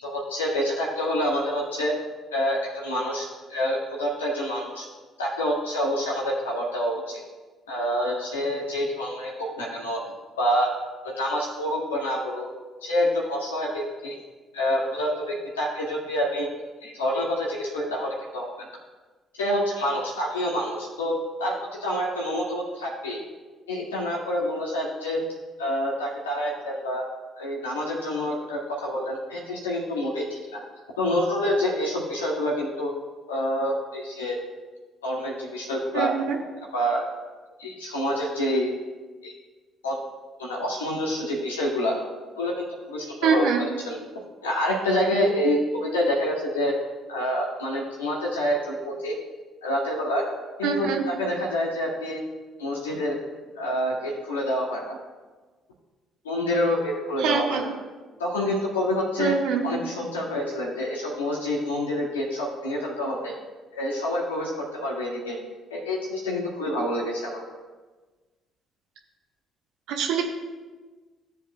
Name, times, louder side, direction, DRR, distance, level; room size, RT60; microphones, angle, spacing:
voice 1, 0.0-1.9 2.3-4.9 5.2-7.2 7.7-10.0 10.4-10.7 11.0-12.5 12.8-14.2 14.5-16.5 16.8-18.7 19.4-21.1 21.4-23.2 23.7-25.2 25.6-27.0 27.4-30.6 31.0-32.9 33.3-34.4 35.0-36.1 36.7-37.1 37.6-38.7 39.2-39.3 39.8-40.0 40.4-42.0 42.4-44.0 44.4-46.8 47.1-49.2 49.6-50.3 50.6-50.9 51.2-52.2 52.6-53.2 53.6-55.0 56.2-57.7 58.2-59.4 59.6-63.3 63.7-65.4 65.7-67.4, equal, 80° left, -3 dB, 2.0 m, -27 dB
voice 2, 35.9-36.4 43.2-43.6 50.6-51.0 57.2-57.6 59.2-59.8 69.9-70.2, right 6 dB, 65° right, 2 dB, 1.3 m, -24 dB
16.5 x 7.4 x 2.3 m, 1.3 s
figure-of-eight pair, 45°, 0 cm